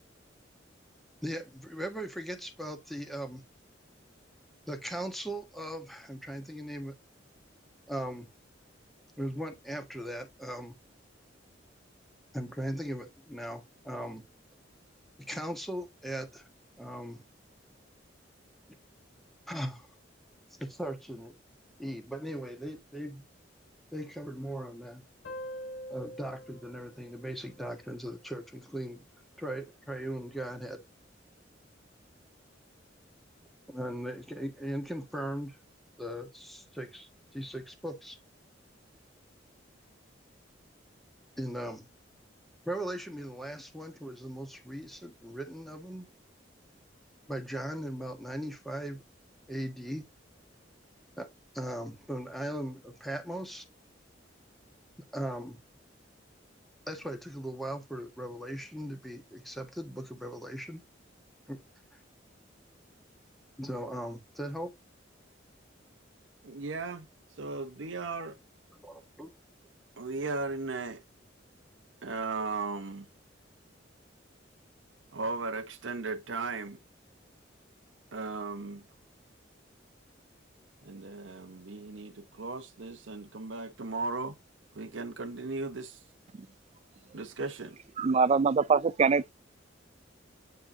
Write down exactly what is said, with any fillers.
Yeah, everybody forgets about the um, the Council of, I'm trying to think of the name of it. Um, there was one after that. Um, I'm trying to think of it now. Um, the council at, um, it starts with an E, but anyway, they they they covered more on that uh, doctrines and everything, the basic doctrines of the church, including tri triune Godhead, and and confirmed the sixty-six books. In um, Revelation being the last one, was the most recent written of them by John in about ninety-five A D Uh, um, from the island of Patmos. Um, that's why it took a little while for Revelation to be accepted, Book of Revelation. So, um, does that help? Yeah. So we are we are in a um, overextended time, um, and uh, we need to close this and come back tomorrow. We can continue this discussion. Maranatha Pastor, can I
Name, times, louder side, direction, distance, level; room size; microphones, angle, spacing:
voice 1, 1.2-3.4 4.7-6.9 7.9-8.3 9.2-10.7 12.3-14.2 15.3-16.5 16.8-17.2 19.5-19.9 20.6-21.3 21.8-23.2 23.9-25.0 25.9-29.0 29.4-30.8 33.7-35.6 36.0-38.2 41.4-41.9 42.7-46.1 47.3-49.0 49.5-50.1 51.2-51.3 51.5-53.6 55.1-55.6 56.9-60.8 61.5-61.6 63.6-64.7 68.7-69.3, right 1 dB, ahead, 1.4 m, -38 dB
sound 1, 25.2-28.4, equal, 80° left, 2.3 m, -45 dB
voice 2, 66.4-68.4 70.0-71.0 72.0-73.1 75.1-76.8 78.1-78.8 80.8-84.3 84.7-86.0 87.1-87.8, right 3 dB, 80° right, 0.9 m, -36 dB
voice 3, 88.0-89.3, right 5 dB, 35° right, 0.4 m, -24 dB
9.1 x 4.9 x 2.6 m
head